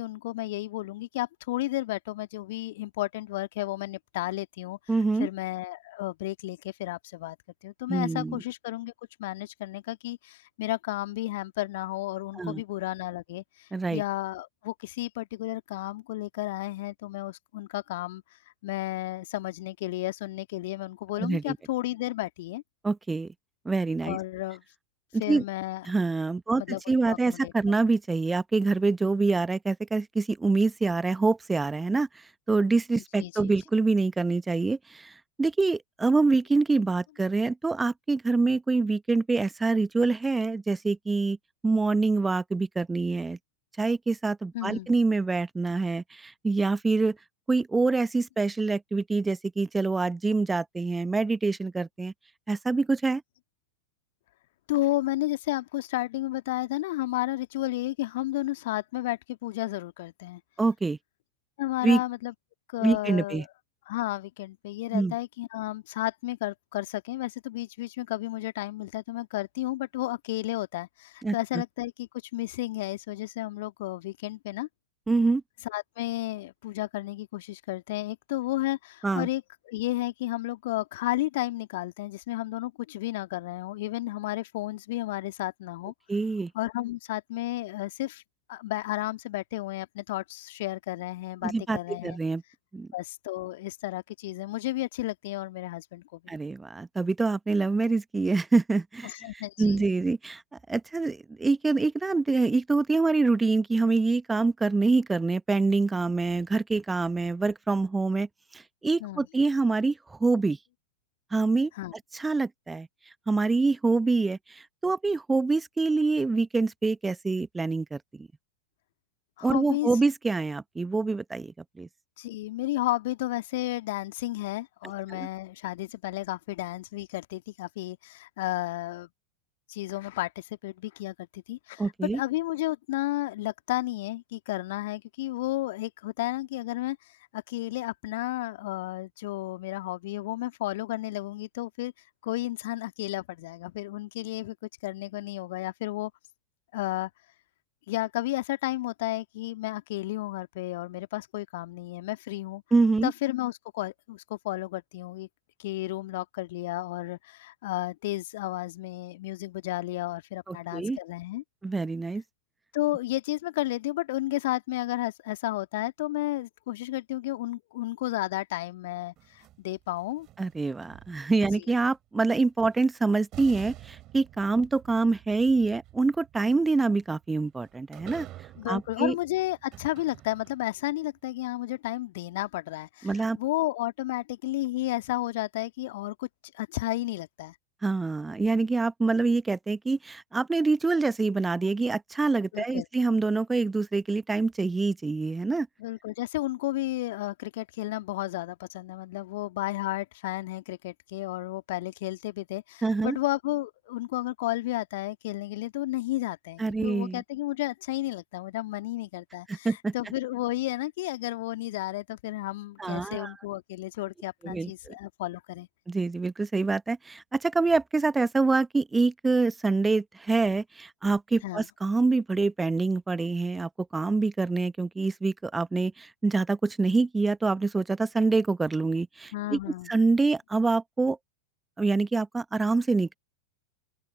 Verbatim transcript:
उनको मैं यही बोलूँगी कि आप थोड़ी देर बैठो, मैं जो भी इम्पोर्टेंट वर्क है वो मैं निपटा लेती हूँ, हुँ, हुँ। फिर मैं अ, ब्रेक लेके फिर आपसे बात करती हूँ। तो मैं ऐसा हुँ, कोशिश करूँगी कुछ मैनेज करने का कि मेरा काम भी हैम्पर ना हो और उनको हाँ, भी बुरा ना लगे, राइट। या वो किसी पर्टिकुलर काम को लेकर आए हैं तो मैं उस उनका काम मैं समझने के लिए या सुनने के लिए मैं उनको बोलूँगी कि आप रेडी-मेड। थोड़ी देर बैठिए ओके, वेरी नाइस। और फिर जी, मैं हाँ, बहुत मतलब अच्छी उनको बात है, ऐसा अकोमोडेट करना भी करूँगी। चाहिए। आपके घर पे जो भी आ रहा है, कैसे-कैसे किसी उम्मीद से आ रहा है, होप से आ रहा है, है ना? तो डिसरिस्पेक्ट जी, तो जी, जी। बिल्कुल भी नहीं करनी चाहिए। देखिए, अब हम वीकेंड की बात कर रहे हैं, तो आपके घर में कोई वीकेंड पे ऐसा रिचुअल है, जैसे कि मॉर्निंग वॉक भी करनी है, चाय के साथ हुँ, हुँ। बालकनी में बैठना है या फिर कोई और ऐसी स्पेशल एक्टिविटी जैसे कि चलो आज जिम जाते हैं, मेडिटेशन करते हैं, ऐसा भी कुछ है? तो मैंने जैसे आपको स्टार्टिंग में बताया था ना, हमारा रिचुअल ये है कि हम दोनों साथ में बैठ के पूजा ज़रूर करते हैं। ओके, वीक हमारा मतलब एक वीकेंड पे। अ, हाँ, वीकेंड पे ये हुँ, रहता है कि हाँ, हम साथ में कर कर सकें। वैसे तो बीच-बीच में कभी मुझे टाइम मिलता है तो मैं करती हूँ, बट वो अकेले होता है। तो ऐसा अच्छा। लगता है कि कुछ मिसिंग है, इस वज़ह से हम लोग वीकेंड पे ना हुँ, हुँ। साथ में पूजा करने की कोशिश करते हैं। एक तो वो है, हाँ, और एक ये है कि हम लोग अ, खाली टाइम निकालते हैं जिसमें हम दोनों कुछ भी ना कर रहे हों, इवन हमारे फ़ोन्स भी हमारे साथ ना हो, ओके। और हम साथ में अ, सिर्फ़ अ, बै आराम से बैठे हुए हैं, अपने थॉट्स शेयर कर रहे हैं, जी, बातें कर बातें रहे कर हैं। रहे हैं। हुँ, बस तो इस तरह की चीज़ें मुझे भी अच्छी लगती हैं और मेरे हस्बैंड को भी। अरे वाह! तभी तो आपने लव मैरिज की है। जी। जी, जी। अ, अच्छा एक एक ना द एक तो होती है हमारी रूटीन कि हमें ये काम करने ही करने हैं, पेंडिंग काम है, घर के काम है, वर्क फ्रॉम होम है। एक हुँ, होती है हमारी हॉबी, हमें हाँ। अच्छा लगता है, हमारी ये हॉबी है। तो अपनी हॉबीज़ के लिए वीकेंड्स पे कैसे प्लानिंग करती हैं? और वो हॉबीज़ हॉबीज़ क्या हैं आपकी? वो भी बताइएगा प्लीज़। जी, मेरी हॉबी तो वैसे डांसिंग है, और अच्छा। मैं शादी से पहले काफ़ी डांस भी करती थी, काफ़ी अ चीज़ों में पार्टिसिपेट भी किया करती थी। ओके। बट अभी मुझे उतना लगता नहीं है कि करना है, क्योंकि वो एक होता है ना कि अगर मैं अकेले अपना अ, जो मेरा हॉबी है वो मैं फ़ॉलो करने लगूँगी तो फिर कोई इंसान अकेला पड़ जाएगा। फिर उनके लिए भी कुछ करने को नहीं होगा, या फिर वो अ, या कभी ऐसा टाइम होता है कि मैं अकेली हूँ घर पे और मेरे पास कोई काम नहीं है, मैं फ्री हूँ, हुँ, हुँ। तब फिर मैं उसको कॉल उसको फ़ॉलो करती हूँ कि कि रूम लॉक कर लिया और अ, तेज़ आवाज़ में म्यूज़िक बजा लिया और फिर अपना ओके, डांस कर रहे हैं। Very nice. तो ये चीज़ मैं कर लेती हूँ, बट उनके साथ में अगर ऐस ऐसा होता है तो मैं कोशिश करती हूँ कि उन उनको ज़्यादा टाइम मैं दे पाऊँ। अरे वाह! यानी जी। कि आप मतलब इम्पोर्टेंट समझती हैं कि काम तो काम है ही है, उनको टाइम देना भी काफ़ी इम्पोर्टेंट है, है ना? बिल्कुल, और आपके मुझे अच्छा भी लगता है, मतलब ऐसा नहीं लगता है कि हाँ, मुझे टाइम देना पड़ रहा है। मतलब आप वो ऑटोमैटिकली ही ऐसा हो जाता है कि और कुछ अच्छा ही नहीं लगता है। हाँ, यानी कि आप मतलब ये कहते हैं कि आपने रिचुअल जैसे ही बना दिया कि अच्छा लगता है बिल्कुल। इसलिए हम दोनों को एक-दूसरे के लिए टाइम चाहिए ही चाहिए, है ना? बिल्कुल, जैसे उनको भी अ, क्रिकेट खेलना बहुत ज़्यादा पसंद है, मतलब वो बाय हार्ट फ़ैन हैं क्रिकेट के, और वो पहले खेलते भी थे। हाँ, हाँ। बट वो अब उनको अगर कॉल भी आता है खेलने के लिए तो वो नहीं जाते हैं, क्योंकि अरे! वो कहते हैं कि मुझे अच्छा ही नहीं लगता, मेरा मन ही नहीं करता है। तो फिर वही है ना कि अगर वो नहीं जा रहे तो फिर हम कैसे हाँ, उनको अकेले छोड़ के अपना चीज़ बिल्कुल। अ, फ़ॉलो करें। जी, जी, बिल्कुल सही बात है। अच्छा कभी आपके साथ ऐसा हुआ कि एक संडे है, आपके हाँ। पास काम भी बड़े पेंडिंग पड़े हैं, आपको काम भी करने हैं क्योंकि इस वीक आपने ज़्यादा कुछ नहीं किया तो आपने सोचा था संडे को कर लूँगी। हाँ, लेकिन हाँ। संडे अब आपको यानी कि आपका आराम से निक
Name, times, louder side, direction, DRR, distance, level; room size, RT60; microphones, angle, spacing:
voice 1, 0.0-4.8 5.2-7.4 7.6-8.9 9.2-18.2 18.6-22.6 24.0-24.6 25.2-25.9 26.6-27.5 33.1-33.5 44.5-44.9 54.7-60.4 61.6-62.3 62.7-63.4 63.9-74.7 75.6-85.9 86.5-88.2 88.5-92.2 92.9-96.3 99.0-99.8 109.0-109.3 111.8-111.9 119.4-119.9 122.2-129.1 129.7-131.8 132.1-137.0 137.3-141.9 142.2-144.6 144.8-146.1 146.7-147.1 147.9-152.6 153.0-155.3 155.6-161.4 162.7-170.3 178.6-186.3 186.5-187.5 192.5-192.9 195.8-215.7 221.4-221.7 229.3-229.9, left 17 dB, 55° left, 2.0 m, -32 dB
voice 2, 4.9-5.3 7.9-8.4 12.4-12.6 13.7-14.0 21.2-21.6 22.8-23.3 23.6-24.2 25.3-25.4 25.9-41.4 41.6-43.4 43.8-47.2 47.5-52.1 52.5-53.2 60.6-61.0 61.8-62.0 62.8-63.4 64.9-65.1 71.2-71.6 75.1-75.4 79.0-79.3 86.1-86.5 91.4-92.4 92.7-92.9 96.3-100.4 100.7-108.3 108.5-110.6 111.3-111.7 112.1-112.9 113.3-118.3 119.4-121.9 125.1-125.3 131.8-132.2 152.7-153.1 160.5-161.0 161.6-162.2 170.4-178.3 178.7-179.1 183.0-183.4 187.8-195.7 202.8-203.2 206.6-207.2 209.5-209.9 212.8-213.3 214.4-214.9 215.9-229.6 229.9-231.2 231.8-233.2, right 3 dB, 10° right, 1.0 m, -26 dB
sound 1, 169.2-171.5 172.8-172.9 173.3-180.8, right 16 dB, 35° right, 4.0 m, -49 dB
open air
figure-of-eight pair, 90°, 0 cm